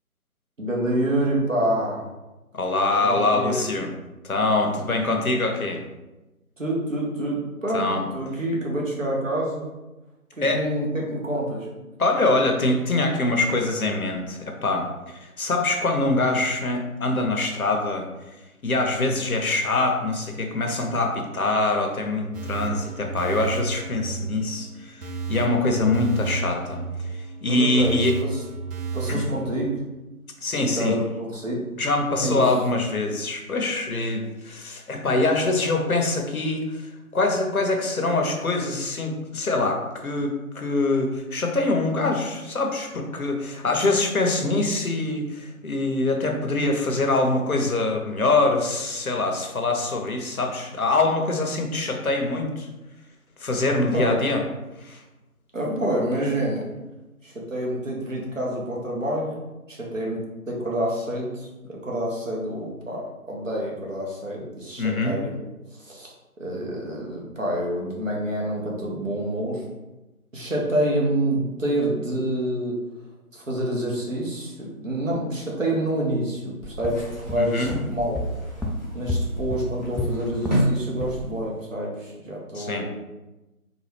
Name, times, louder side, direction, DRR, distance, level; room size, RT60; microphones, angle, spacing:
voice 1, 0.6-2.0 3.0-3.7 4.9-5.0 6.6-9.7 10.3-11.7 27.4-28.4 28.9-29.8 30.6-31.6 32.1-32.5 53.9-54.2 55.5-56.7 57.2-59.4 59.7-60.2 60.5-65.4 65.7-69.6 70.3-72.8 73.3-78.3 78.9-82.8, right 1 dB, 55° right, -2 dB, 1.0 m, -27 dB
voice 2, 2.5-3.9 4.2-5.8 7.7-8.0 10.4-10.6 12.0-18.1 18.6-26.8 27.1-28.2 29.1-29.3 30.4-31.0 31.8-52.7 53.4-54.4 54.8-55.0 64.8-65.2 77.4-77.8 82.5-82.8, left 2 dB, 70° left, 3 dB, 0.7 m, -24 dB
Nuclear Alarm, 22.3-29.5, right 4 dB, 85° right, 0.7 m, -32 dB
sound 1, 76.6-80.7 81.0-81.3, left 1 dB, 5° right, 0.3 m, -30 dB
sound 2, 76.8-81.8, right 1 dB, 30° right, 1.1 m, -31 dB
3.9 x 2.4 x 3.2 m, 1.0 s
figure-of-eight pair, 175°, 45 cm